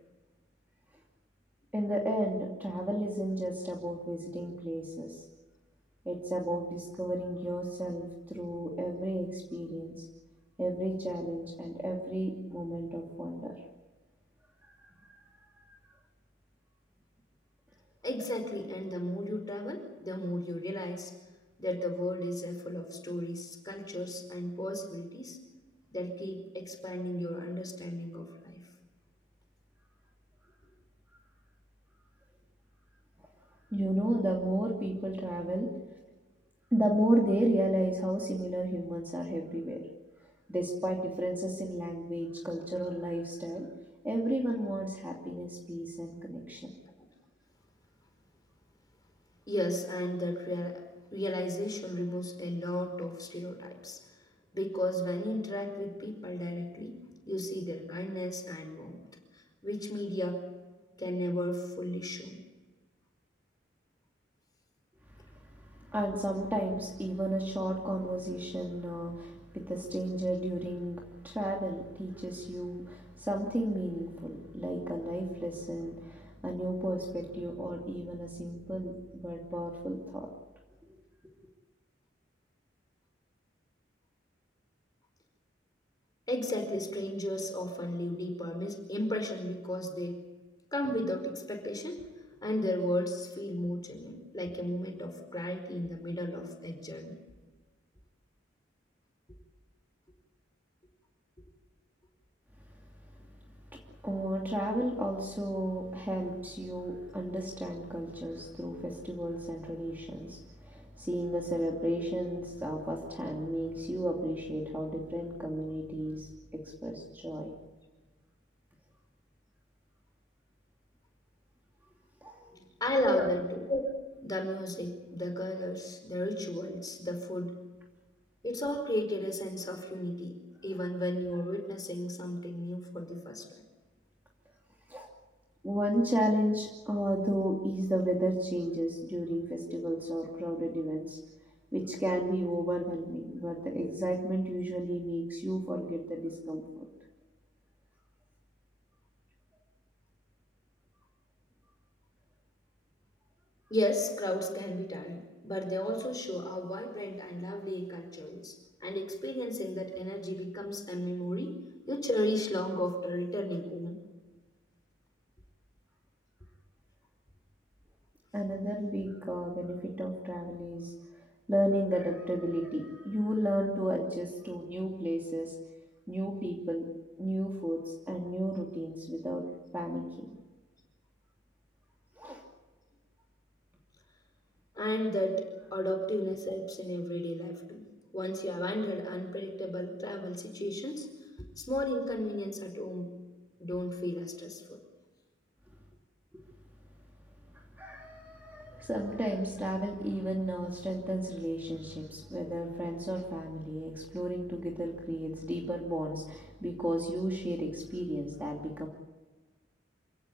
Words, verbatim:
In the end, travel isn't just about visiting places, it's about discovering yourself through every experience, every challenge, and every moment of wonder. Exactly, and the more you travel, the more you realize that the world is uh, full of stories, cultures, and possibilities that keep expanding your understanding of life. You know, the more people travel, the more they realize how similar humans are everywhere. Despite differences in language, culture, or lifestyle, everyone wants happiness, peace, and connection. Yes, and that real- realization removes a lot of stereotypes because when you interact with people directly, you see their kindness and warmth, which media can never fully show. And sometimes, even a short conversation uh, with a stranger during travel teaches you something meaningful, like a life lesson, a new perspective, or even a simple but powerful thought. Exactly, strangers often leave deeper mis- impression because they come without expectation and their words feel more genuine, like a moment of clarity in the middle of a journey. Uh, travel also helps you understand cultures through festivals and traditions. Seeing the celebrations uh, firsthand makes you appreciate how different communities express joy. I love that too. The music, the colors, the rituals, the food, it's all created a sense of unity, even when you are witnessing something new for the first time. One challenge, uh, though, is the weather changes during festivals or crowded events, which can be overwhelming, but the excitement usually makes you forget the discomfort. Yes, crowds can be tiring, but they also show how vibrant and lovely a culture is, and experiencing that energy becomes a memory you cherish long after returning home. Another big uh, benefit of travel is learning adaptability. You learn to adjust to new places, new people, new foods, and new routines without panicking. And that adaptiveness helps in everyday life too. Once you have handled unpredictable travel situations, small inconvenience at home don't feel as stressful. Sometimes travel even uh, strengthens relationships, whether friends or family. Exploring together creates deeper bonds because you share experience that become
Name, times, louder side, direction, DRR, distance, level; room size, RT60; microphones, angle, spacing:
voice 1, 1.7-5.2 6.0-10.1 10.6-13.5 15.0-15.2 33.7-35.7 36.7-39.8 40.5-43.7 44.0-46.7 65.9-79.0 79.2-80.3 103.7-117.5 122.2-122.5 122.9-123.3 134.9-135.1 135.6-141.2 141.7-146.9 168.3-170.9 171.5-175.5 176.1-176.8 177.2-179.4 179.7-180.3 182.2-182.4 197.8-208.9, right 1 dB, 10° right, -1 dB, 2.7 m, -33 dB
voice 2, 18.0-21.1 21.6-25.4 25.9-28.6 49.5-50.8 51.1-54.0 54.5-57.0 57.3-59.0 59.6-60.4 61.0-62.4 86.3-90.2 90.7-92.0 92.4-97.2 122.8-123.8 124.2-127.5 128.4-130.4 130.6-133.5 153.7-161.6 161.9-164.0 184.7-187.8 188.1-191.1 191.4-193.1 193.6-194.8, left 1 dB, 20° left, 5 dB, 4.8 m, -34 dB
28.5 x 17.0 x 8.6 m, 1.3 s
head